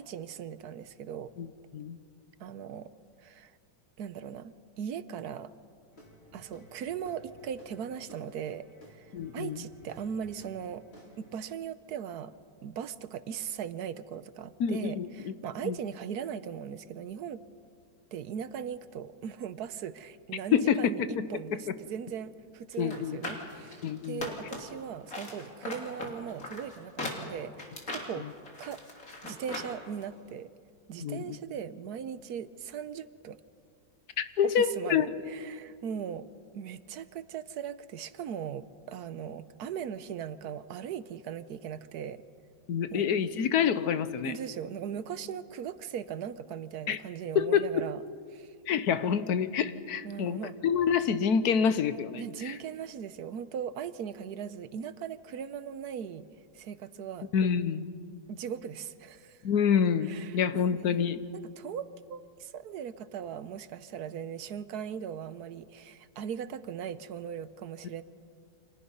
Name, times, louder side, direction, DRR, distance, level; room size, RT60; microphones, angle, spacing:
voice 1, 0.0-1.3 2.4-2.9 3.2-3.5 4.0-5.5 6.3-10.8 11.2-12.3 12.6-17.4 18.1-21.0 21.3-28.3 28.6-28.8 29.2-30.5 30.9-33.4 34.4-36.3 36.5-42.2 42.9-43.1 44.2-48.0 48.3-48.5 50.0-50.6 52.2-56.3 56.5-57.3 58.3-59.4 60.1-61.0 61.3-68.0, right 8 dB, 85° right, 13 dB, 1.4 m, -39 dB
voice 2, 1.4-2.0 9.1-9.6 14.6-15.3 15.6-15.8 20.5-21.2 21.5-21.7 22.8-23.2 23.8-24.2 28.2-28.3 31.0-31.3 34.2-35.2 42.7-44.3 46.9-47.0 47.3-47.9 48.7-52.5 57.3-57.9 59.4-61.2, left 7 dB, 80° left, 12 dB, 1.5 m, -27 dB
Guitar / Drum, 5.9-11.5, equal, 40° left, 4.0 m, -55 dB
book heavy noise, 22.8-24.8 25.1-29.7 30.0-30.1, left 2 dB, 60° left, 3.6 m, -39 dB
29.5 x 26.5 x 5.6 m, 2.2 s
omnidirectional pair, 1.6 m